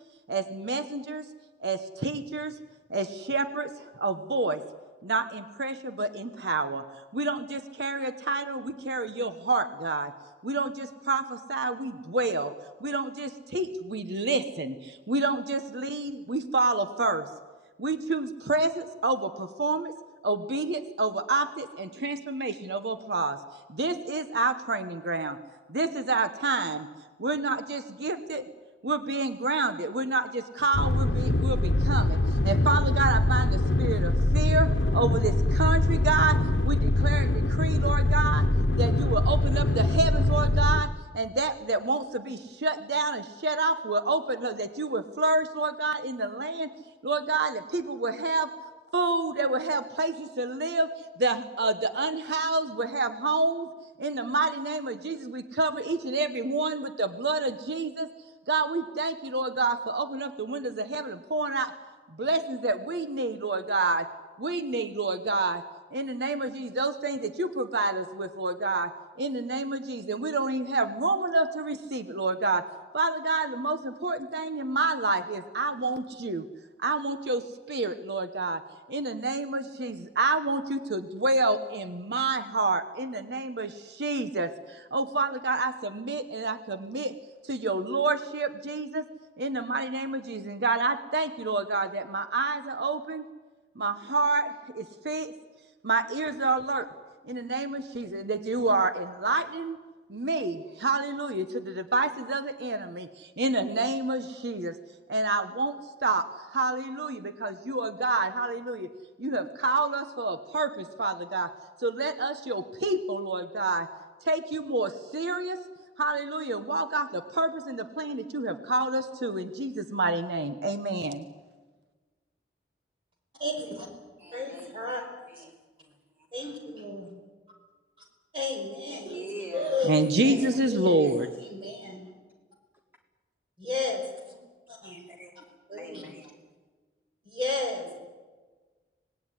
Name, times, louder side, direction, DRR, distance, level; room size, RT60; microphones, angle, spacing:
voice 1, 0.3-1.3 1.6-2.6 2.9-4.6 5.0-6.8 7.1-10.1 10.4-12.5 12.8-17.3 17.8-19.9 20.2-23.4 23.7-25.4 25.7-26.9 27.2-28.4 28.8-36.4 36.6-38.5 38.7-40.9 41.1-46.7 47.0-48.5 48.9-53.7 54.0-58.1 58.5-61.7 62.1-64.1 64.4-65.6 65.9-68.9 69.2-72.6 72.9-76.4 76.8-78.6 78.9-87.1 87.4-89.0 89.4-93.2 93.8-95.3 95.8-96.9 97.2-99.8 100.1-104.8 105.1-108.9 109.2-111.5 111.8-113.9 114.2-115.6 116.0-121.2 129.8-131.3, right 3 dB, 75° right, 10 dB, 1.1 m, -28 dB
sound 1, 30.7-40.8, left 2 dB, 85° left, 1.1 m, -23 dB
voice 2, 123.4-123.9 124.3-125.2 126.3-127.1 128.3-129.2 129.5-130.4 130.7-131.0 131.4-132.1 133.6-134.0 134.8-135.0 135.7-136.1 137.2-137.9, left 2 dB, 30° right, 2 dB, 5.6 m, -32 dB
voice 3, 124.2-125.5 128.9-129.8 130.2-130.6 131.0-131.3 134.8-135.3 135.7-136.3 137.9-138.0, right 1 dB, 10° right, 0 dB, 3.8 m, -44 dB
25.5 x 19.5 x 9.8 m, 1.3 s
head